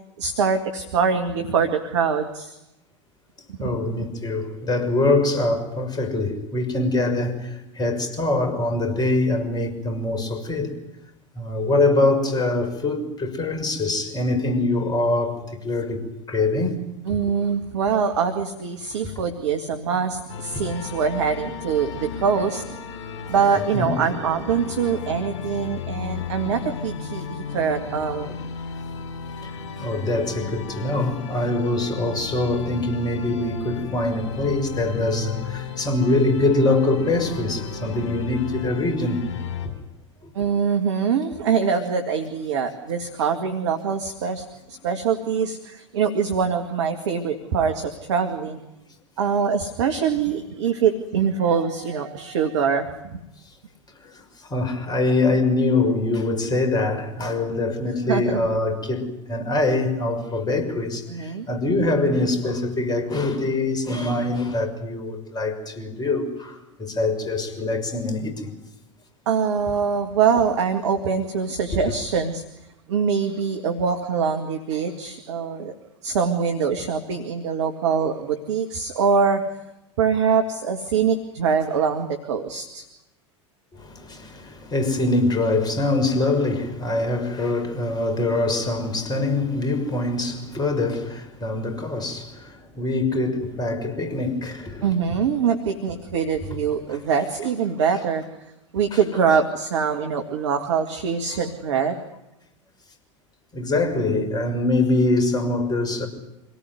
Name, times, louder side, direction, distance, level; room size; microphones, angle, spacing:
voice 1, 0.2-2.6 3.5-3.6 17.1-28.3 40.3-48.6 49.2-53.2 58.1-58.5 61.1-61.5 69.3-72.4 72.9-75.7 76.0-79.4 80.0-82.8 94.8-98.2 98.7-102.0, right 6 dB, 65° right, 2.1 m, -24 dB
voice 2, 3.6-10.7 11.3-16.0 16.3-16.8 17.1-17.2 20.5-20.6 23.7-24.0 28.3-28.4 29.4-39.2 39.6-39.7 40.2-40.3 54.0-68.5 71.7-71.8 83.7-94.9 96.9-97.0 98.9-99.0 101.4-101.5 103.5-106.1, left 2 dB, 25° left, 6.2 m, -24 dB
sound 1, 20.3-39.7, left 7 dB, 65° left, 5.7 m, -35 dB
26.5 x 18.5 x 9.5 m
figure-of-eight pair, 80°, 16 cm